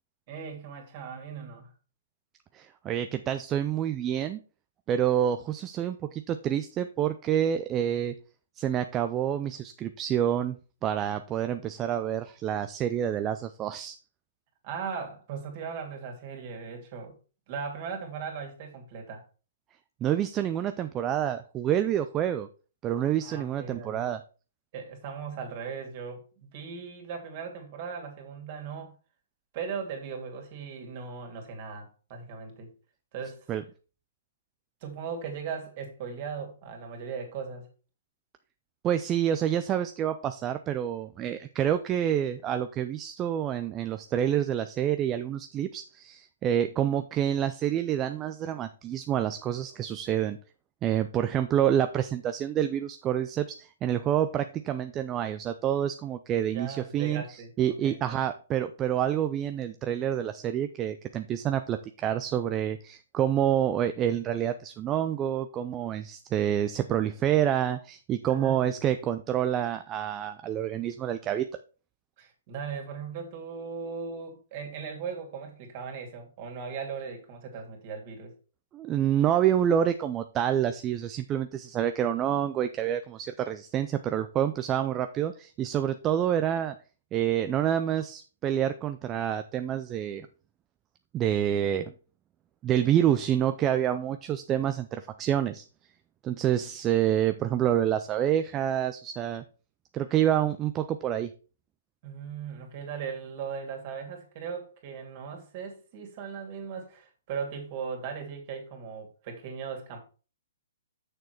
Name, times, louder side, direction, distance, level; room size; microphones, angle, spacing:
voice 1, 0.3-1.7 14.6-17.2 17.5-19.2 23.2-24.1 24.7-28.9 29.5-32.7 33.1-33.5 34.8-37.6 56.5-58.2 68.3-68.8 72.2-78.3 102.0-110.0, right 6 dB, 40° right, 2.6 m, -38 dB
voice 2, 2.5-4.4 4.9-8.1 8.6-10.6 10.8-13.9 20.0-22.5 22.8-24.2 33.5-33.6 38.8-50.4 50.8-57.2 57.6-71.5 78.7-86.8 87.1-90.3 91.1-91.9 92.6-95.6 96.2-99.4 99.9-101.3, right 10 dB, 20° right, 0.5 m, -27 dB
6.6 x 6.3 x 4.5 m
hypercardioid pair, 140°, 0 cm